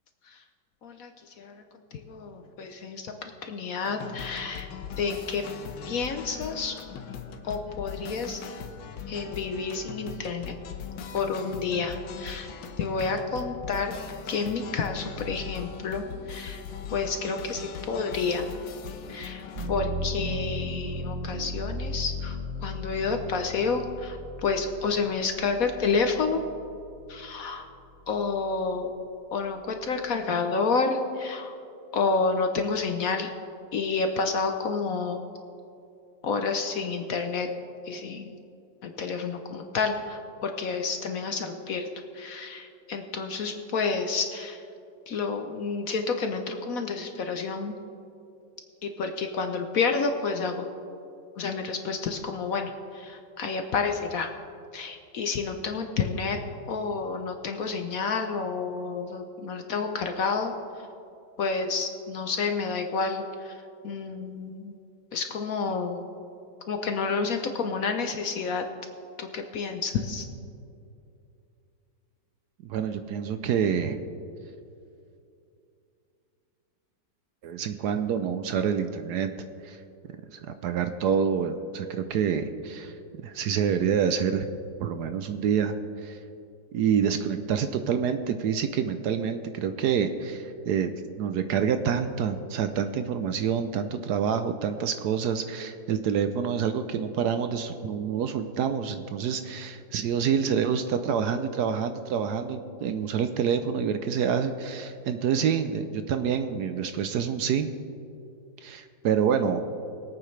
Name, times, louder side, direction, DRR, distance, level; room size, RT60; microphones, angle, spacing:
voice 1, 0.8-1.6 1.9-4.7 5.0-5.4 5.9-6.7 7.4-8.4 9.1-10.6 11.1-12.5 12.8-13.9 14.3-16.6 16.9-18.4 19.1-26.4 27.1-27.7 28.1-28.9 29.3-31.6 31.9-33.3 33.7-35.2 36.2-37.5 37.8-38.3 38.8-41.9 42.1-44.6 45.1-47.7 48.8-50.7 51.4-54.3 54.7-56.4 56.7-60.5 61.4-64.7 65.1-66.0 66.7-68.6 69.2-70.3, left 4 dB, 60° left, 5 dB, 1.0 m, -29 dB
sound 1, 3.9-19.7, left 7 dB, 85° left, 1.5 m, -40 dB
sound 2, 19.6-27.4 27.9-28.7, left 1 dB, 90° right, 0.3 m, -36 dB
voice 2, 72.6-74.0 77.4-79.3 79.6-79.8 80.5-82.9 83.2-84.5 84.8-85.7 86.0-86.2 86.7-90.9 91.2-107.7 108.6-109.6, right 7 dB, 70° right, 8 dB, 1.1 m, -27 dB
22.5 x 8.6 x 3.3 m, 2.6 s
omnidirectional pair, 2.0 m